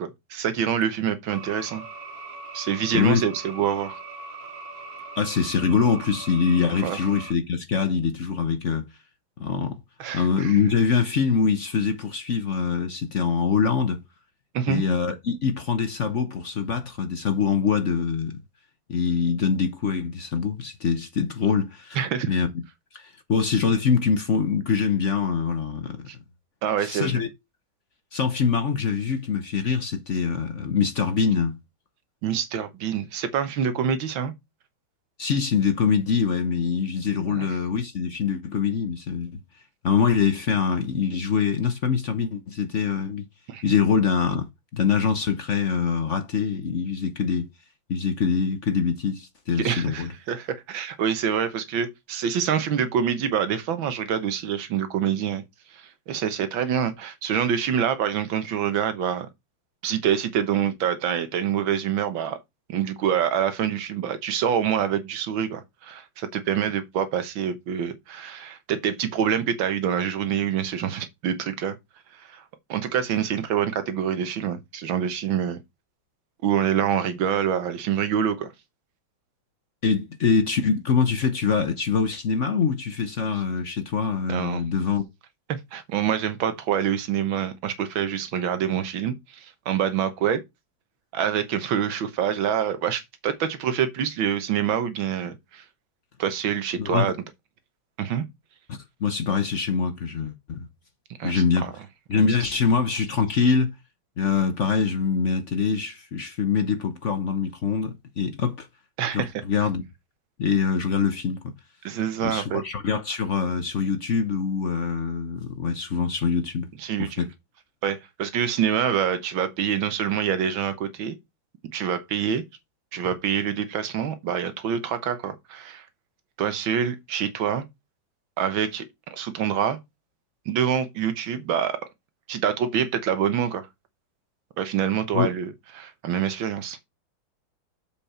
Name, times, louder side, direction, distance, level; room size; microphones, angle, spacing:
voice 1, 0.0-1.8 2.5-4.0 6.8-7.0 10.0-10.6 14.5-14.8 22.0-22.3 26.6-27.2 32.2-34.3 37.3-37.5 43.5-43.6 49.6-55.4 55.7-59.3 59.8-62.4 62.7-71.8 72.2-72.4 72.7-75.6 76.4-78.5 84.3-84.6 85.5-90.4 91.1-95.6 96.2-97.1 98.0-98.3 101.2-101.7 102.1-102.5 109.0-109.3 111.8-112.6 116.8-117.3 117.8-121.2 121.7-122.4 122.9-125.8 126.4-127.7 128.4-128.8 129.1-129.8 130.5-131.8 132.3-133.7 134.6-136.8, right 8 dB, 85° right, 1.9 m, -26 dB
sound 1, 1.3-7.3, right 3 dB, 35° right, 1.3 m, -40 dB
voice 2, 5.2-8.9 9.4-9.8 10.1-14.0 14.7-18.4 18.9-22.0 22.3-22.5 22.9-26.1 26.8-27.3 28.1-31.6 35.2-39.3 39.8-43.3 43.6-47.5 47.9-50.1 79.8-85.1 96.8-97.1 98.7-100.7 101.2-101.7 102.1-103.7 104.2-108.7 109.1-109.8 110.4-111.4 112.2-116.7 117.0-117.3 135.1-135.3, left 6 dB, 50° left, 1.0 m, -24 dB
7.2 x 5.3 x 4.3 m
omnidirectional pair, 2.1 m